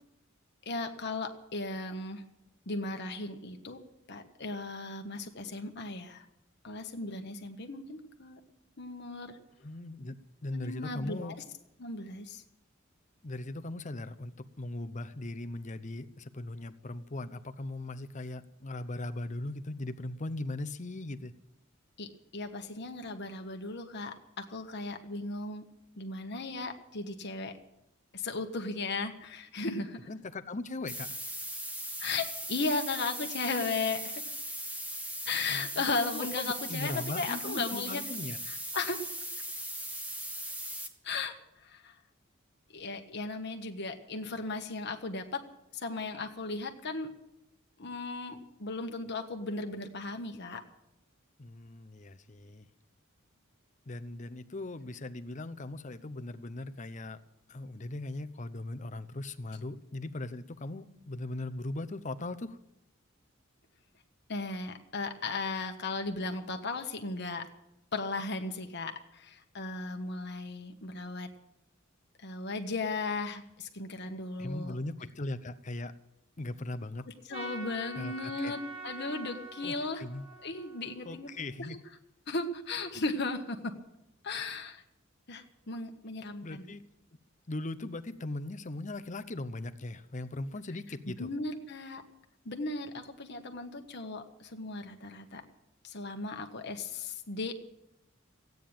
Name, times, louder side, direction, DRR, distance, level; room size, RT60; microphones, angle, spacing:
voice 1, 0.6-2.2 2.7-3.8 4.1-6.3 6.6-8.4 8.8-9.4 10.5-11.3 11.8-12.4 22.0-25.6 26.0-27.6 28.1-30.1 32.0-34.2 35.3-38.0 38.5-39.0 41.0-41.3 41.6-42.0 42.7-45.4 45.7-47.1 47.8-50.6 64.3-67.5 67.9-71.3 72.2-74.7 77.3-80.0 80.4-81.3 81.7-81.8 82.3-83.7 84.2-84.8 85.3-86.7 91.2-92.0 92.4-95.4 95.8-97.5, left 3 dB, 55° left, 5 dB, 1.4 m, -36 dB
voice 2, 9.6-11.4 13.2-21.3 30.1-31.1 35.5-38.4 51.4-52.7 53.9-57.2 57.5-62.6 74.4-75.9 76.4-77.0 77.9-78.1 78.4-78.5 79.6-79.7 80.0-80.3 81.0-81.8 86.4-86.8 87.5-91.3, left 2 dB, 35° left, 10 dB, 0.8 m, -39 dB
sound 1, 30.9-40.9, right 1 dB, 5° right, 1.3 m, -39 dB
Trumpet, 77.3-81.7, right 2 dB, 25° right, 2.5 m, -45 dB
16.0 x 9.4 x 8.8 m, 0.85 s
head